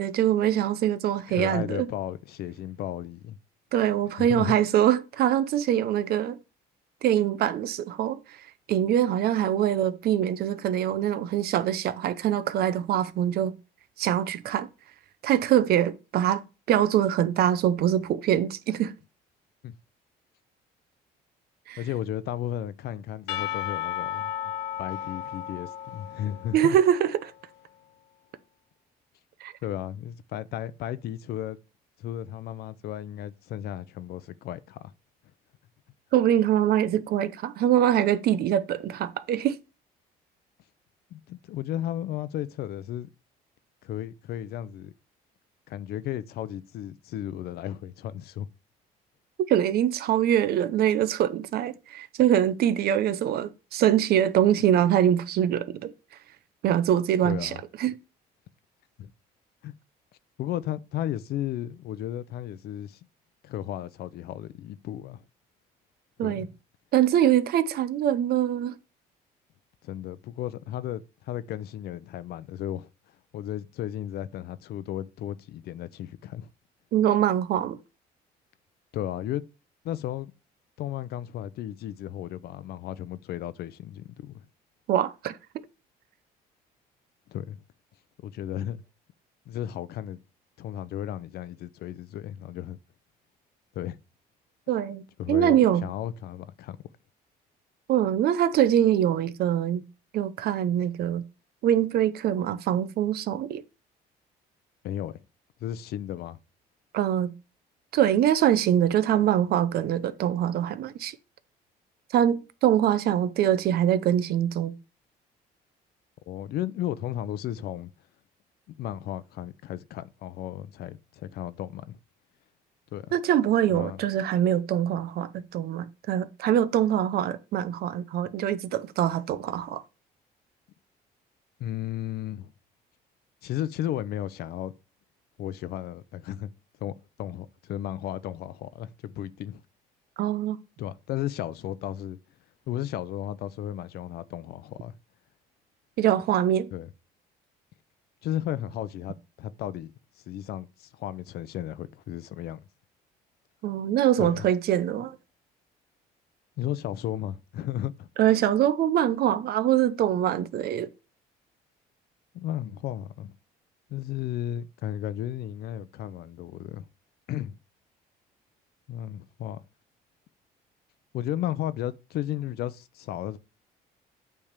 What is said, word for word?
结果没想到是一个这么黑可爱的暗的。暴血腥暴力。对，我朋友还说，他好像之前有那个电影版的时候，影院好像还为了避免，就是可能有那种很小的小孩看到可爱的画风就想要去看，太特别把它标注的很大，说不是普遍级的。嗯，而且我觉得大部分人看一看之后都会有那个白迪 P T S D。对吧？白白白迪除了除了他妈妈之外，应该剩下的全部都是怪咖。说不定他妈妈也是怪咖，他妈妈还在地底下等他欸。我觉得他妈妈最扯的是，可以可以这样子，感觉可以超级自自如的来回穿梭。他可能已经超越人类的存在，就可能地底有一个什么神奇的东西，然后他已经不是人了。没有，这我自己乱想。对啊，不过他他也是，我觉得他也是刻画的超级好的一部啊。对，对，但这有点太残忍了。真的。不过他的他的更新有点太慢了，所以我我最最近一直在等他出多多集一点再继续看。你说漫画吗？对啊，因为那时候动漫刚出来第一季之后，我就把漫画全部追到最新进度了。哇，对，我觉得就是好看的，通常就会让你这样一直追一直追，然后就很对，对，诶，那就会你有，想要赶快把它看完。嗯，那他最近有一个又看那个《Windbreaker》嘛，《防风少年》。没有哎，这是新的吗？呃，对，应该算新的，就他漫画跟那个动画都还蛮新的。他动画像第二季还在更新中。哦，因为因为我通常都是从漫画看开始看，然后才才看到动漫。对啊，那这样不会有，那就是还没有动画化的动漫，它还没有动画化的漫画，然后你就一直等不到它动画化。嗯，其实其实我也没有想要我喜欢的那个动动画，就是漫画动画化了，就不一定。哦，对吧？但是小说倒是，如果是小说的话，倒是会蛮希望它动画化的。比较有画面。对，就是会很好奇它它到底实际上画面呈现的会会是什么样子。哦，那有什么对，推荐的吗？你说小说吗？呃，小说或漫画吧，或是动漫之类的。漫画，就是感感觉你应该有看蛮多的。漫画，我觉得漫画比较最近就比较少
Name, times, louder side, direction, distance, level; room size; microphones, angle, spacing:
voice 1, 0.0-1.9 3.7-6.4 7.0-8.2 8.7-13.5 14.0-14.7 15.2-18.9 21.7-21.8 26.5-27.3 29.4-29.5 36.1-39.6 49.5-55.9 56.6-57.5 57.8-57.9 66.2-66.5 66.9-68.7 76.9-77.8 84.9-85.4 94.7-95.0 95.3-95.8 97.9-99.8 100.1-101.2 101.6-103.6 106.9-107.3 107.9-111.1 112.1-114.7 123.1-129.8 140.2-140.6 146.0-146.7 153.6-155.2 158.2-160.9, right 10 dB, 65° right, 0.7 m, -24 dB
voice 2, 1.3-3.4 4.2-4.6 19.6-19.8 21.8-24.3 24.8-26.8 29.6-31.6 32.0-34.9 41.1-43.1 43.8-44.9 45.7-48.5 57.2-57.6 59.0-59.1 59.6-59.7 60.4-63.0 63.4-65.2 66.2-66.5 69.8-72.9 73.3-76.5 78.9-79.4 79.8-80.3 80.8-84.4 87.3-87.6 88.2-88.8 89.5-90.2 90.6-92.8 93.7-94.0 95.2-96.8 104.8-105.1 105.6-106.4 116.3-117.9 118.7-122.0 122.9-123.1 123.7-124.0 131.6-132.5 133.4-134.7 135.4-136.5 136.8-136.9 137.2-139.6 140.8-142.2 142.7-144.9 146.7-146.9 148.2-149.9 150.3-152.6 154.2-154.4 156.6-158.1 162.3-163.3 163.9-166.8 167.3-167.6 168.9-169.6 171.1-173.4, left 12 dB, 70° left, 0.6 m, -34 dB
Percussion / Church bell, 23.3-27.1, left 11 dB, 85° left, 1.1 m, -34 dB
8.7 x 3.5 x 6.6 m
cardioid pair, 110°, 17 cm